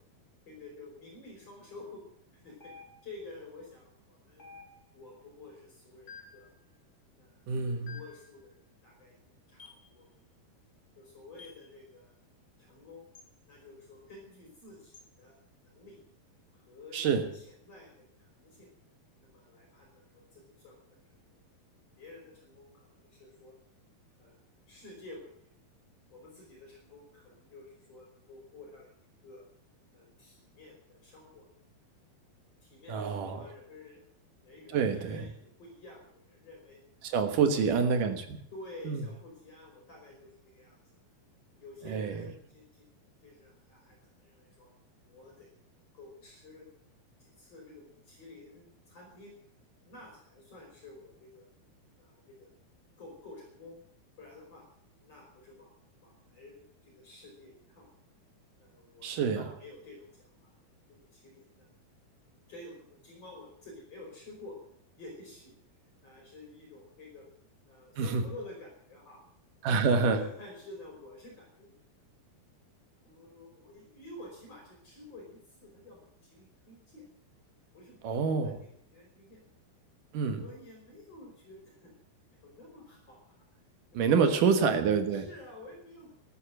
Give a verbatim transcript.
这个就名利双收，这个我想我们我不过是俗人一个，嗯，多数人大概差不多。就所谓的这个成功，那就是说根据自己的能力和是潜在的可能性，那么来判断说自己算不算成功。别人的成功可能是说，呃，世界闻名，我们自己的成功可能就是说能够过上一个呃体面的生活。体面的生活哦，人跟人人与人对对，之间也不一样，有人认为小富即安的感觉。对，小嗯，富即安，我大概就是这个样子。有些哎，人精精精神很大，还可能认为说，我得能够吃几次这个米其林餐厅，那才算是我这个啊、这个够够成功，不然的话，那不是往往来这个世界一趟。呃，我是呀，倒没有这种想法，这米其林的这种尽管我自己没有吃过，也许呃是一种这个呃酸葡萄的感觉哈，呃，但是呢，我是感觉，我我因为我起码是吃过一次，它叫米其林推荐，不是不是餐哦，厅别人推荐，我嗯，也没有觉得有那么好啊，没那么出彩，对不对？是啊，我也没有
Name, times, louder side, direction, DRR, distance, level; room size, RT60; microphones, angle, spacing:
voice 1, 0.5-2.0 2.3-2.7 3.0-4.5 4.9-6.5 7.2-7.4 7.9-10.2 11.0-12.2 12.6-13.0 13.5-15.3 15.6-16.0 16.5-18.7 19.2-21.4 22.0-23.5 24.2-24.4 24.7-25.5 26.1-29.5 29.9-31.5 32.6-34.0 34.4-36.8 37.4-37.7 38.5-41.0 41.5-42.9 43.2-44.7 45.0-46.7 47.2-49.4 49.8-51.5 52.0-52.5 53.0-53.8 54.2-54.7 55.0-55.7 56.0-57.9 58.6-60.6 60.9-61.7 62.5-64.6 65.0-65.5 66.0-67.3 67.6-69.2 70.0-71.7 73.0-77.0 77.7-79.4 80.4-81.9 82.4-83.5 83.9-84.6 85.1-86.1, left 2 dB, 40° left, -1 dB, 5.9 m, -51 dB
sound 1, 2.6-3.3 4.4-5.1 6.1-6.5 7.9-8.3 9.6-9.9 11.4-11.7 13.1-13.3 14.9-15.1, left 4 dB, 75° left, 0.6 m, -51 dB
voice 2, 7.5-8.0 16.9-17.3 32.9-33.5 34.7-35.3 37.0-38.4 38.9-39.0 41.9-42.2 59.0-59.5 68.0-68.2 69.6-70.2 78.0-78.6 80.1-80.4 83.9-85.3, right 5 dB, 65° right, 7 dB, 2.7 m, -27 dB
14.0 x 12.0 x 7.7 m, 0.67 s
omnidirectional pair, 4.6 m